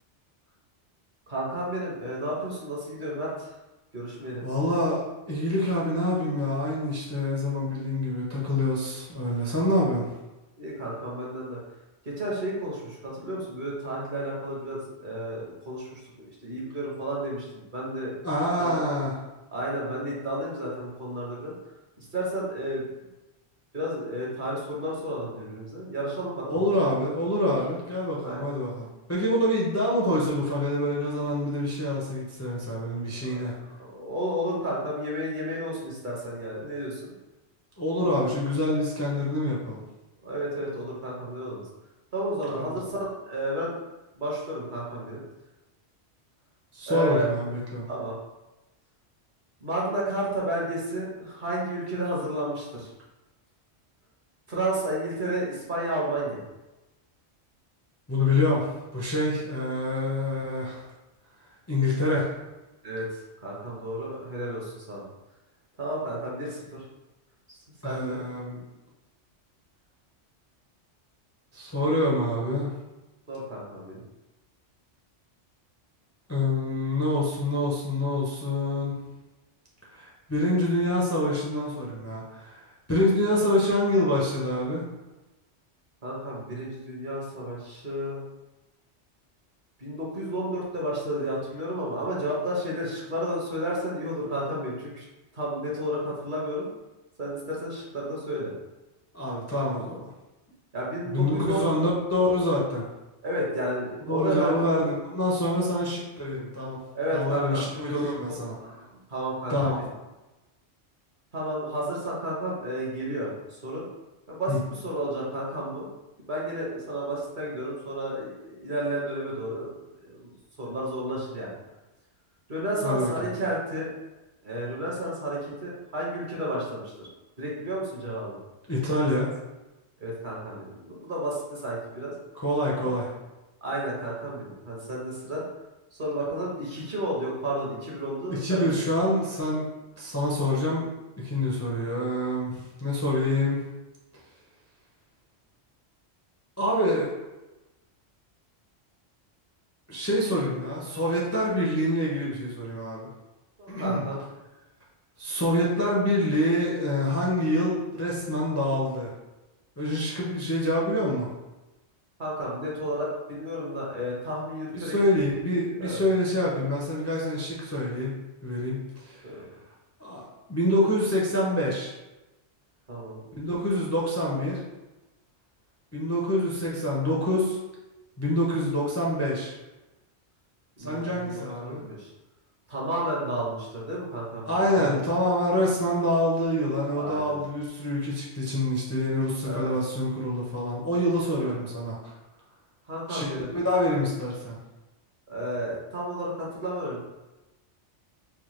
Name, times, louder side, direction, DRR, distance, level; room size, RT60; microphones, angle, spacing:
voice 1, 1.3-3.5 3.9-4.5 10.6-11.6 12.0-16.0 16.4-18.2 18.6-19.1 19.5-21.5 22.0-22.9 23.7-26.9 27.4-27.5 28.2-28.4 33.3-33.5 33.8-37.1 40.2-41.7 42.1-43.0 43.3-43.7 44.2-45.2 46.9-47.3 47.9-48.2 49.6-52.9 54.5-56.4 62.8-63.1 63.4-65.0 65.8-66.8 67.8-68.2 73.3-74.0 86.0-88.2 89.8-95.0 95.3-96.7 97.2-98.5 100.7-101.9 103.2-104.6 106.9-108.0 108.6-108.8 109.1-109.9 111.3-113.8 114.3-115.9 116.2-119.7 120.0-120.3 120.6-121.6 122.5-123.9 124.4-127.1 127.4-128.4 128.9-129.1 130.0-132.1 132.8-132.9 133.6-135.4 135.9-138.8 153.6-154.2 162.2-165.0 165.8-166.0 169.2-169.4 172.9-173.2 180.8-182.1 182.7-185.0 186.9-187.4 189.5-189.7 191.4-191.6 192.9-193.5 195.3-197.0, right 1 dB, 45° right, -4 dB, 1.0 m, -32 dB
voice 2, 4.4-10.1 18.2-19.1 26.5-33.5 37.8-39.8 42.5-42.8 46.7-47.9 58.1-60.9 61.7-62.3 67.8-68.6 71.5-72.7 76.3-79.0 79.9-82.6 82.9-84.8 99.1-100.0 101.1-102.8 104.1-106.8 107.1-108.5 109.5-109.8 114.5-114.6 122.8-123.3 128.7-129.3 132.4-133.1 138.3-139.7 140.0-140.9 141.2-143.6 146.6-147.1 149.9-153.1 153.7-154.0 155.2-159.1 159.8-161.3 164.7-169.2 170.0-171.9 173.4-174.6 175.9-177.6 178.2-179.5 180.8-181.8 184.5-192.1 193.1-194.6, left 1 dB, 20° left, -5 dB, 0.4 m, -26 dB
4.6 x 2.2 x 3.0 m, 1.0 s
omnidirectional pair, 1.2 m